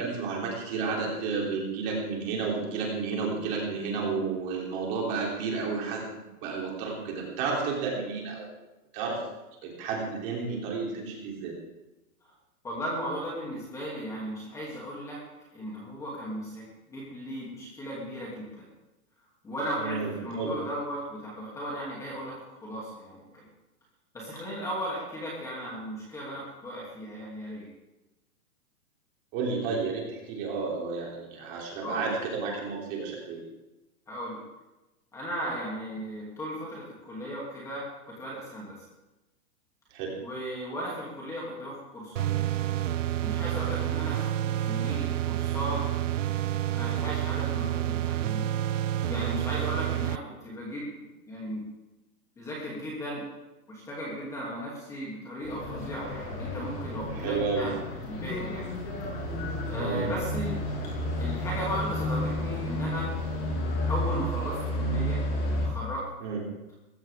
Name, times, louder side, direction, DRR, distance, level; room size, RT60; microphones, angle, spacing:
voice 1, 0.0-8.5 8.9-9.2 9.6-11.6 19.8-20.1 20.4-20.6 29.3-33.4 39.9-40.2 57.1-57.7 59.7-60.1 66.2-66.4, right 4 dB, 20° right, -2 dB, 3.2 m, -31 dB
voice 2, 12.6-15.2 15.5-18.7 19.4-22.3 22.6-23.5 24.1-27.7 31.8-32.1 34.1-34.4 35.1-37.9 38.2-38.8 40.2-42.3 43.2-44.3 44.6-45.8 46.7-48.4 49.0-50.9 51.3-51.6 52.4-53.2 53.7-57.8 58.1-58.7 59.7-60.6 61.2-63.1 63.9-65.2 65.5-66.0, equal, 5° left, -5 dB, 2.6 m, -36 dB
sound 1, 42.2-50.2, right 12 dB, 55° right, 0.6 m, -29 dB
sound 2, 55.4-65.7, left 1 dB, 30° left, 6.6 m, -31 dB
22.0 x 15.0 x 3.6 m, 1.0 s
hypercardioid pair, 175°, 45 cm